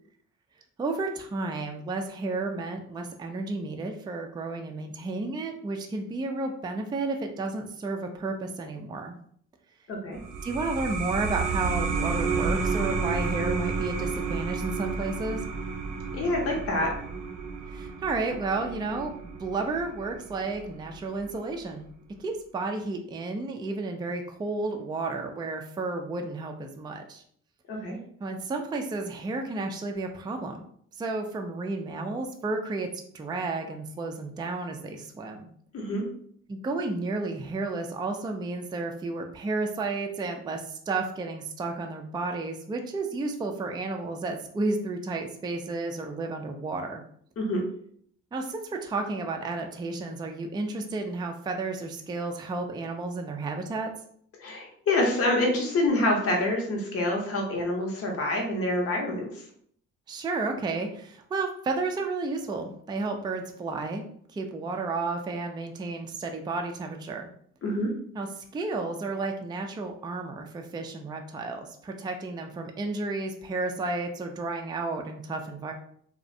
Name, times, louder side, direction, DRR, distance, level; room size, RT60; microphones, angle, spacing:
voice 1, 0.8-9.1 10.4-15.4 17.7-21.9 22.2-27.2 28.2-30.6 31.0-32.9 33.1-35.5 36.5-47.0 48.3-53.9 60.1-64.1 64.3-67.3 68.1-75.7, right 3 dB, 15° right, 4 dB, 0.3 m, -32 dB
sound 1, 10.1-21.3, right 4 dB, 70° right, 0.5 m, -31 dB
voice 2, 16.1-16.9 27.7-28.0 35.7-36.0 47.4-47.7 54.4-59.4 67.6-67.9, left 1 dB, 45° left, 0 dB, 0.7 m, -26 dB
2.4 x 2.0 x 2.6 m, 0.63 s
supercardioid pair, 60°, 32 cm